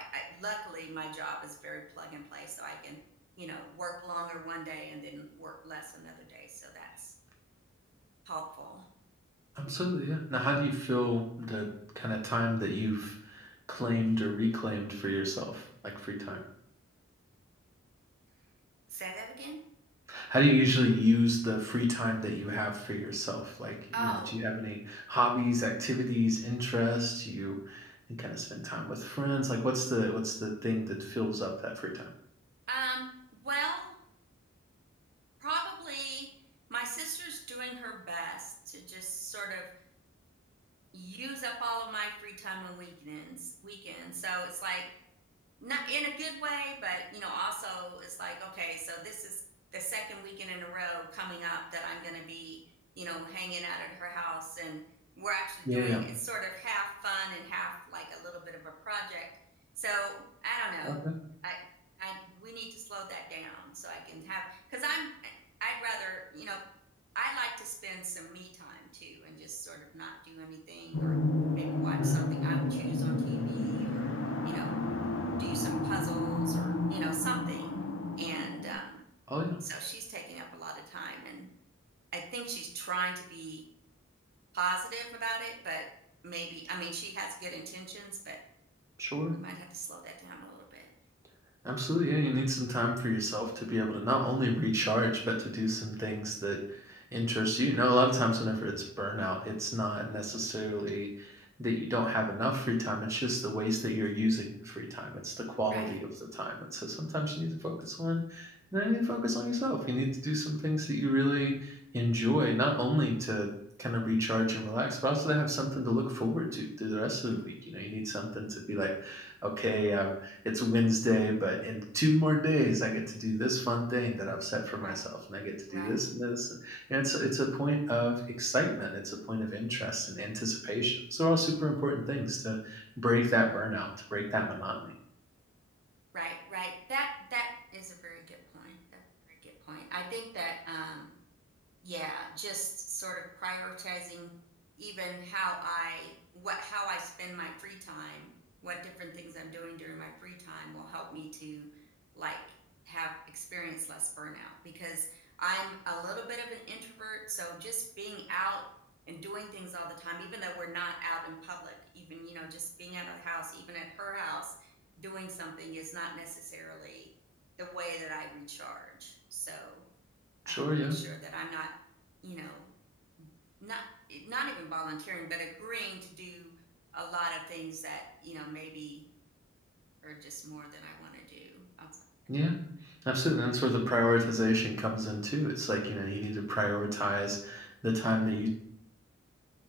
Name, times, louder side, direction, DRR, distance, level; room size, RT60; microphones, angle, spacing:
voice 1, 0.0-3.0 3.4-7.1 8.3-8.9 18.9-19.6 23.9-24.3 32.7-33.1 33.4-33.9 35.4-36.3 36.7-39.7 40.9-44.9 45.6-49.3 49.7-52.6 53.0-54.8 55.2-59.3 59.8-61.0 61.4-61.6 62.0-65.3 65.6-66.6 67.1-71.2 71.5-74.1 74.5-74.8 75.4-77.7 78.2-79.0 79.6-81.5 82.1-83.6 84.5-85.9 86.2-88.4 89.3-90.9 105.7-105.9 117.3-117.5 124.7-125.0 125.7-126.0 136.1-139.0 139.4-141.1 141.8-144.3 144.8-148.3 148.6-151.7 152.1-152.4 152.9-158.6 159.1-164.7 165.0-167.1 167.6-169.8 170.5-171.7 172.2-172.7 173.2-173.3 173.6-176.5 176.9-179.0 180.0-181.9, right 3 dB, 50° right, 3 dB, 0.7 m, -39 dB
voice 2, 9.6-16.4 20.1-32.0 55.7-56.0 60.8-60.9 72.0-72.2 79.3-79.6 89.0-89.3 91.6-106.0 106.3-113.5 113.8-134.9 170.5-171.0 182.3-182.5 182.8-188.5, equal, 15° right, 0 dB, 1.0 m, -31 dB
sound 1, 70.9-78.7, left 2 dB, 85° left, 0.8 m, -32 dB
7.4 x 3.8 x 3.3 m, 0.68 s
head